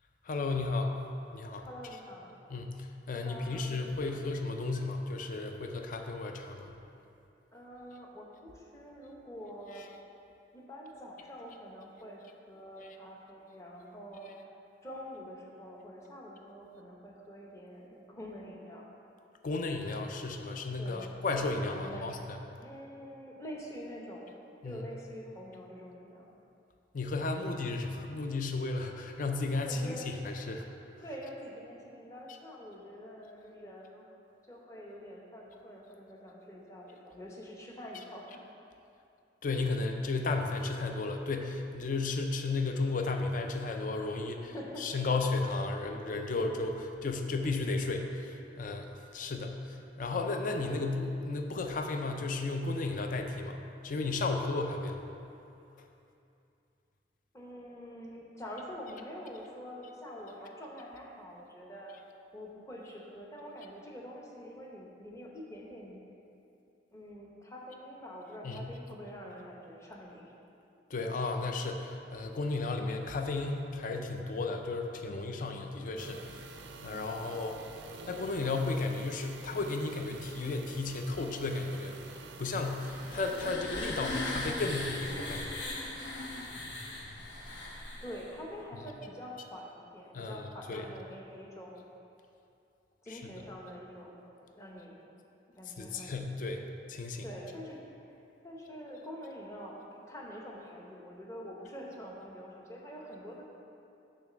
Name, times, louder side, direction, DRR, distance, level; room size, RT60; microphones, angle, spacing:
voice 1, 0.3-0.9 1.3-1.7 2.5-2.7 3.1-6.7 19.4-22.2 24.6-24.8 26.9-30.6 39.4-44.5 44.8-55.0 68.4-68.6 70.9-76.6 76.8-77.6 78.0-85.6 90.1-90.8 93.1-93.2 95.8-96.6 96.9-97.2, left 3 dB, 50° left, 4 dB, 0.4 m, -34 dB
voice 2, 1.6-2.3 3.2-4.2 7.5-9.9 10.5-14.3 14.8-18.9 20.7-22.1 22.6-24.3 24.6-26.3 29.6-30.2 31.0-34.1 34.5-38.4 44.3-44.9 50.7-50.9 57.3-62.0 62.3-66.0 66.9-70.3 87.0-87.1 88.0-91.8 93.0-95.1 95.5-96.5 97.2-97.8 98.1-103.5, equal, 15° left, -2 dB, 0.8 m, -46 dB
sound 1, 76.0-83.6, right 4 dB, 80° right, 0.4 m, -48 dB
sound 2, 82.6-88.4, left 2 dB, 75° left, 1.0 m, -39 dB
7.0 x 3.3 x 6.1 m, 2.6 s
head